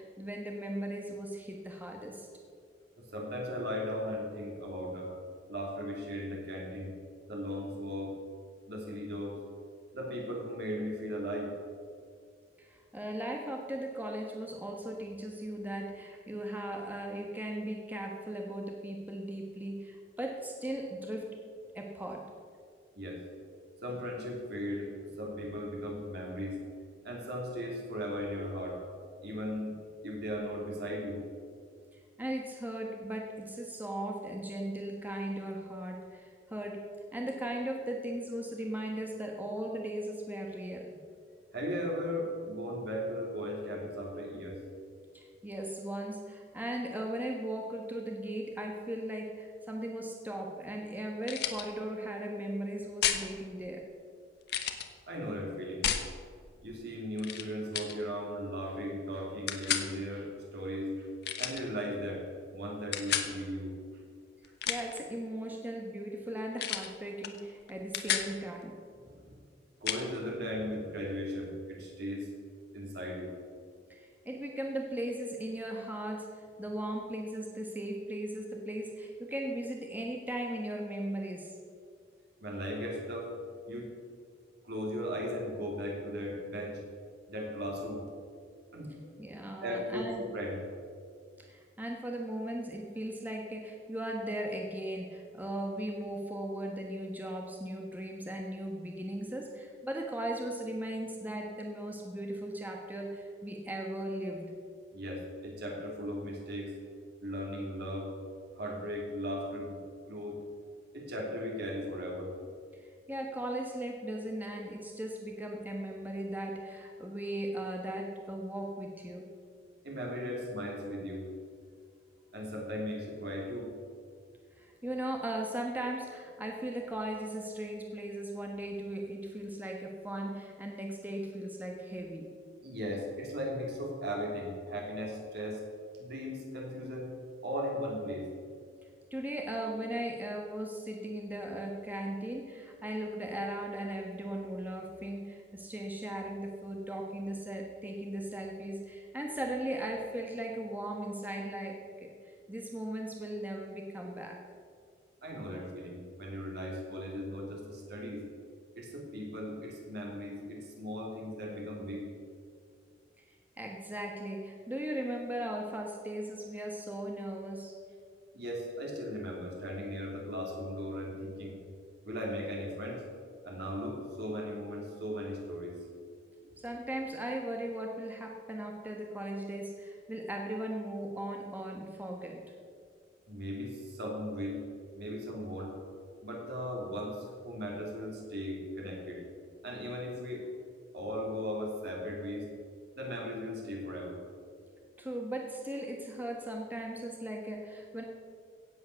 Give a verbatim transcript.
when the memories was hit the hardest. Sometimes I lie down and think about the laughter we shared in the canteen, the long walk, the silly jokes, the people who made me feel alive. Uh, life after the college was also teaches you that you have uh, you can be careful about the people deeply, but still drift apart. Yes, some friendship fade, some people become memories, and some stays forever in your heart, even if they are not beside you. And it's hurt, but it's a soft and gentle kind or hard hurt, and the kind of the things was remind us that all the days were real. Have you ever gone back to the college campus after years? Yes, once. And uh, when I walked through the gate, I feel like something was stopped, and every corridor had a memories was waiting there. I know that feeling. You see new students walking around, laughing, talking, telling their stories, and you realize that once that used to be you. Yeah, it's emotional, beautiful, and heartbreaking at the same time. College doesn't end with graduation, it stays inside you. It become the places in your hearts, the warm places, the safe places, the place you can visit anytime in your memories. When life gets tough, you close your eyes and go back to that bench, that classroom, Yeah, that true and friend. and for the moments it feels like uh, you are there again. Uh, we move forward, the new jobs, new dreams, and new beginnings. But the college was remains that the most beautiful chapter we ever lived. Yes, a chapter full of mistakes, learning, love, heartbreak, laughter, growth. A chapter we carry forever. Yeah, college life doesn't end; it's just become a memory that we uh, that uh, walk with you. A memory that smiles with you and sometimes makes you cry too. You know, uh, sometimes I feel the college is a strange place. One day it it feels like a fun, and next day it feels like heavy. Yes, it's like mix of everything happiness, stress, dreams, confusion, all in one place. Today, uh, when I uh, was sitting in the uh, canteen, I looked around and everyone was laughing, sta- sharing the food, talking the se- taking the selfies, and suddenly I felt like a warm inside, like these moments will never be come back. I know that feeling when you realize college is not just the studies, it's the people, it's memories, it's small things that become big. Exactly. Do you remember our first days? As we are so nervous. Yes, I still remember standing near the classroom door and thinking, will I make any friends? And now look, so many moments, so many stories. Sometimes I worry what will happen after the college days. Will everyone move on or forget? Maybe some will, maybe some won't, but the ones who matters will stay connected. And even if we all go our separate ways, the memories will stay forever. True, but still it's hurt sometimes. It's like uh, when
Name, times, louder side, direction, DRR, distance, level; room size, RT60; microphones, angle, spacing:
voice 1, 0.0-2.3 12.6-21.3 21.7-22.2 32.2-36.8 37.1-40.9 45.1-53.8 64.7-68.7 73.9-81.5 89.2-90.2 91.4-104.5 112.8-119.2 124.6-132.3 139.1-154.4 163.6-167.8 176.6-182.4 195.0-198.0, right 1 dB, 10° right, 1 dB, 1.3 m, -38 dB
voice 2, 3.0-5.1 5.5-6.9 7.3-8.1 8.7-9.4 9.9-11.5 22.9-23.3 23.8-24.9 25.2-26.6 27.0-28.8 29.2-29.7 30.0-31.3 41.5-44.6 55.1-55.9 56.6-61.1 61.4-62.2 62.5-63.8 69.0-69.4 69.8-72.3 72.7-73.4 82.4-83.3 83.7-83.9 84.6-86.8 87.3-88.0 88.7-89.1 89.6-90.6 104.9-106.7 107.2-108.1 108.5-109.8 110.1-110.4 110.9-112.4 119.8-121.3 122.3-123.7 132.6-135.6 136.0-137.1 137.4-138.3 155.2-158.2 158.7-162.1 168.3-171.6 172.0-173.0 173.4-175.8 176.4-176.5 183.3-184.7 184.9-185.8 186.2-189.3 189.6-190.5 190.9-192.5 193.0-194.2, equal, 60° right, 0 dB, 3.2 m, -37 dB
sound 1, 51.2-51.6 53.0-53.3 54.5-54.9 55.8-56.1 57.2-57.5 57.7-58.0 59.5-59.9 61.2-61.6 62.9-63.3 64.4-65.0 66.6-66.9 67.2-67.4 67.7-68.3 69.9-70.0, left 9 dB, 65° left, 1.1 m, -31 dB
16.5 x 7.8 x 6.9 m, 2.2 s
head